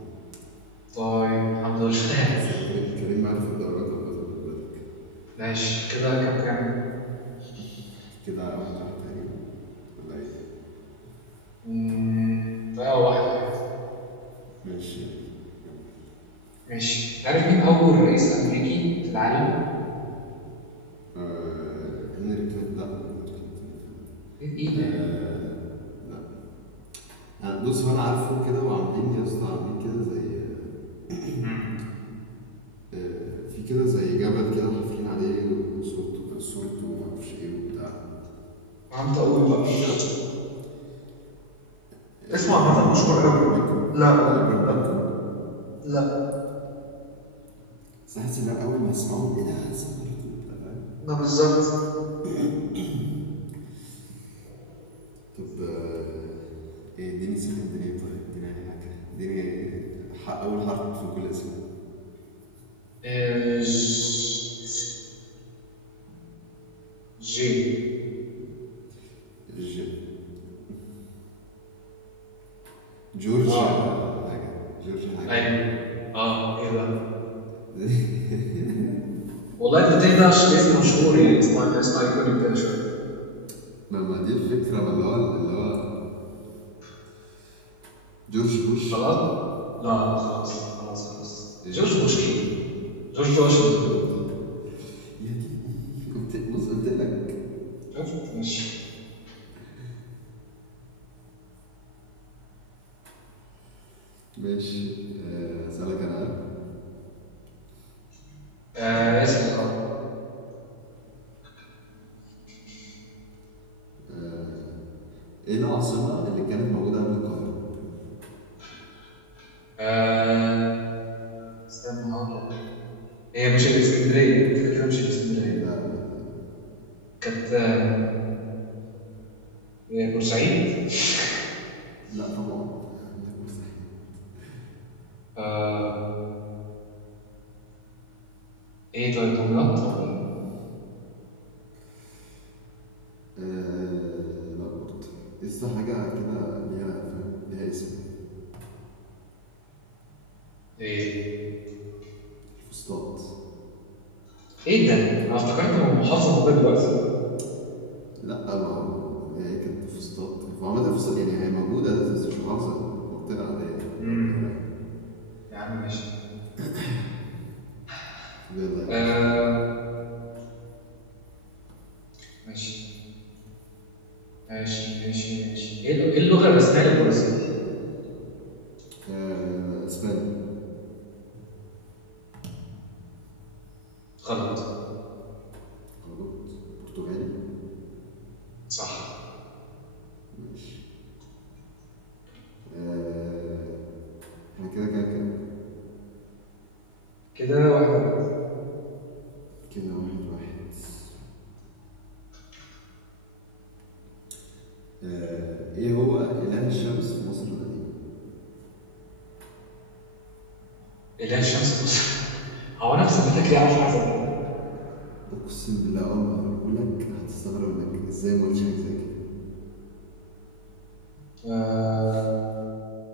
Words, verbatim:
طيب الحمد لله. بس احنا كده متكلمين معانا في الدرجات والله، زي ما خد بالك. ماشي كده كام كام؟ كده واحد واحد تقريبا، ولا ايه؟ مم، لا واحد واحد. ماشي يلا. ماشي، تعرف مين أول رئيس أمريكي في العالم؟ آه... هنري كلينتون، لا هنري كلينتون. إيه إيه ده؟ آه... لا. آه، بص هو انا عارفه كده، وعاملين يا اسطى عاملين كده زي مم. آه، في كده زي جبل كده حافرين عليه وصورته صورته ومعرفش ايه وبتاع. عم تقول بقى اسمه عامة مشهور أوي. لا ابراهام لا لينكولن. لا بس حاسس ان انا اول ما اسمعه ايه ده صورته وبتاع، فاهم؟ ما بالظبط. طب آه، ايه اديني سهل، اديني طيب اديني اي حاجه، اديني ح- اول حرف في كل اسم. آه، جي. ج جورج اه آه، حاجه، جورج حاجه. ايوه. اه ايه بقى؟ والله البتاع ده عشان اسم مشهور، يعني اسم اسم ايكونيك كده شويه. ما ما دي الفكره، ما اللي هو اللي هو جورج بوش. خلاص؟ لا خلاص خلاص خلاص، ايه جورج بوش ايه؟ جورج واشنطن. يا دي قلت، بص قلت لك. شفت؟ ماشي. ماشي آه، اسالك انا. آه اسم اه آه، ايه العاصمه اللي كانت موجوده قبل القاهره؟ آه، استنى هقول لك. هي مش الاسكندريه، كده كده مش الاسكندريه. لا لا لا. كانت آه، هي بورسعيد. لا طبعا عندك مستحيل. آه، ايه طيب دمياط ولا ايه؟ آه لا برضه، لسه حاجه كده ليها، فاهم؟ ليها اسم. ايه فسطاط. ايه ده؟ انا افتكرت محافظه موجوده دلوقتي. لا ما هو هي كانت فسطاط، هو عامة فسطاط يعني هي موجودة بس مش محافظة، منطقة عادية جوه امم القاهرة. يا عم ماشي. طب يلا يا باشا. آه ماشي ماشي ماشي ماشي. ايه إيه اللغه الرسميه للبرازيل؟ آه، اسباني. غلط. غلط. برتغالي. صح. ماشي. آه، احنا كده كده كام؟ كده واحد واحد. كده واحد واحد. آه، ايه هو إله الشمس في مصر القديمة؟ اله الشمس بص. هو انا في سنتك ليه عارف حاجه زي كده؟ اقسم بالله اول ما هقولك هتستغرب انك ازاي ما قلتش حاجة زي كده. آه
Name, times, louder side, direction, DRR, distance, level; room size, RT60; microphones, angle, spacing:
voice 1, 0.9-2.6 5.3-6.6 7.5-7.7 11.6-13.4 16.6-19.5 24.4-24.9 31.4-31.6 38.9-40.0 42.3-43.5 43.9-44.3 44.6-44.7 45.8-46.1 51.0-51.7 54.4-54.6 63.0-64.8 67.2-67.6 73.5-73.7 75.3-75.5 76.1-76.9 79.6-82.8 86.8-86.9 88.9-89.1 89.8-91.4 91.7-92.4 93.1-93.9 97.9-98.7 108.7-109.7 112.5-113.0 118.6-118.8 119.8-121.0 121.4-121.5 121.8-122.6 123.3-125.5 127.2-128.0 129.9-130.6 130.9-131.5 135.4-135.9 138.9-140.2 150.8-151.1 154.6-156.9 164.0-164.3 165.5-166.0 167.9-168.4 168.9-169.5 172.4-172.7 174.5-177.5 184.2-184.4 188.7-189.1 197.3-198.1 211.2-212.2 212.5-214.2 221.4-222.5, equal, 55° left, -5 dB, 5.2 m, -21 dB
voice 2, 2.5-4.6 7.6-7.7 8.3-9.4 10.0-10.3 14.6-15.1 15.6-15.8 21.2-23.7 24.7-25.5 26.0-26.2 27.4-30.6 31.1-31.4 32.9-37.9 39.7-40.0 42.2-43.8 44.3-45.1 48.2-50.4 50.6-50.8 52.2-53.3 55.4-56.3 57.0-58.7 59.1-59.6 60.2-61.4 69.5-69.9 70.7-70.8 73.1-74.5 74.8-75.3 77.7-79.0 80.0-81.0 83.9-85.8 88.3-89.0 91.6-92.3 93.7-94.1 95.2-97.1 99.8-99.9 104.4-106.3 114.1-114.7 115.5-117.4 125.5-126.0 132.1-132.8 133.2-133.5 143.4-144.7 145.4-147.8 152.7-153.0 158.2-159.7 160.2-160.3 160.6-164.6 166.6-167.0 168.5-169.0 179.1-180.2 186.0-186.3 187.0-187.3 190.4-190.5 192.7-193.7 194.6-195.3 199.7-200.4 205.0-207.9 213.3-213.7 215.3-218.9, right 1 dB, 80° right, -1 dB, 2.8 m, -28 dB
21.0 x 11.5 x 4.8 m, 2.7 s
omnidirectional pair, 1.8 m